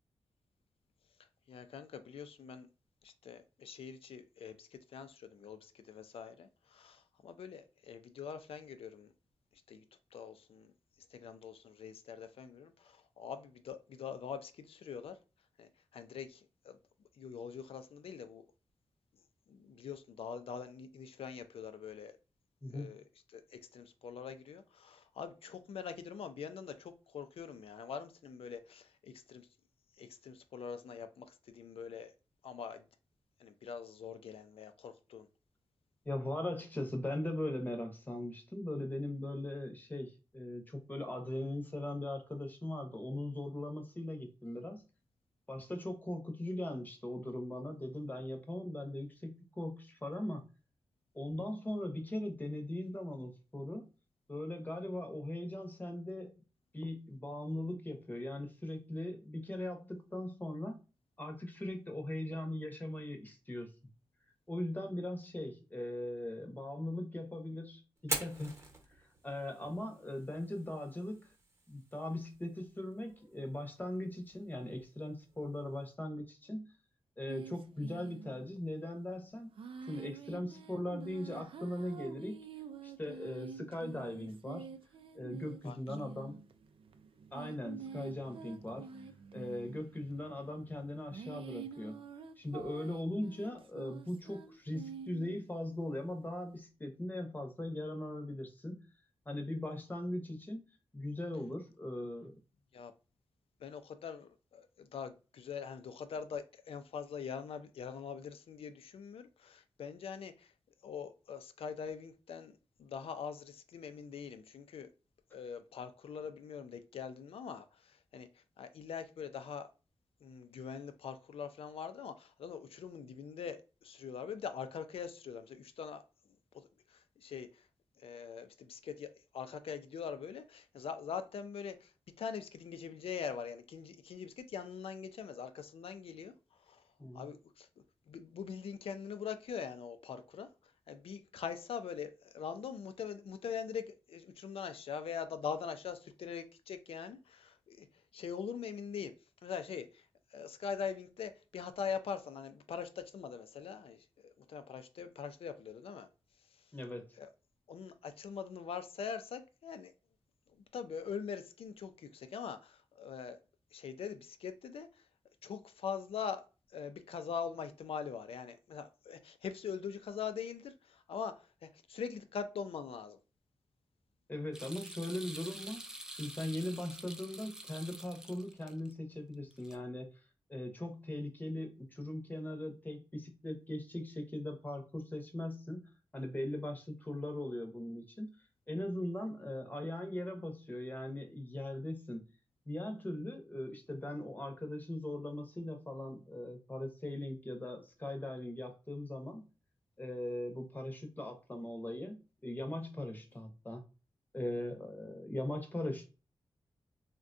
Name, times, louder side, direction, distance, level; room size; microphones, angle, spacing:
voice 1, 1.5-2.7 3.0-9.1 9.5-9.8 10.1-10.7 11.1-15.2 15.6-16.8 17.2-18.4 19.5-22.2 22.7-23.0 23.3-29.5 30.0-32.1 32.4-32.8 33.4-35.3 85.6-85.8 102.7-102.9 103.6-110.5 110.8-114.9 115.3-119.7 120.2-126.0 126.5-127.7 128.0-136.3 136.6-136.8 137.1-137.7 138.1-147.9 148.1-149.1 149.4-150.1 150.3-156.1 156.5-156.6 157.2-157.3 157.7-159.9 160.7-163.4 163.7-165.0 165.4-173.2, left 7 dB, 90° left, 0.4 m, -43 dB
voice 2, 22.6-22.9 36.1-44.8 45.5-50.5 51.1-53.8 54.3-56.4 56.7-60.8 61.2-63.7 64.5-68.5 69.2-71.3 71.7-76.7 77.2-79.5 79.9-82.4 82.8-84.7 85.1-86.4 87.3-88.9 89.3-92.0 92.4-98.8 99.3-102.4 137.0-137.3 156.7-157.1 174.3-175.8 176.1-180.1 180.5-185.9 186.1-188.3 188.7-192.3 192.7-199.5 200.0-203.8 204.3-206.1, left 1 dB, 20° left, 0.7 m, -40 dB
Fire, 68.0-75.9, right 2 dB, 30° right, 0.9 m, -46 dB
sound 1, 77.3-78.6 79.6-95.4, right 6 dB, 70° right, 0.4 m, -48 dB
sound 2, 174.5-178.9 179.5-179.7, right 1 dB, 5° right, 0.4 m, -48 dB
3.5 x 2.2 x 2.5 m
wide cardioid pair, 105°, 9 cm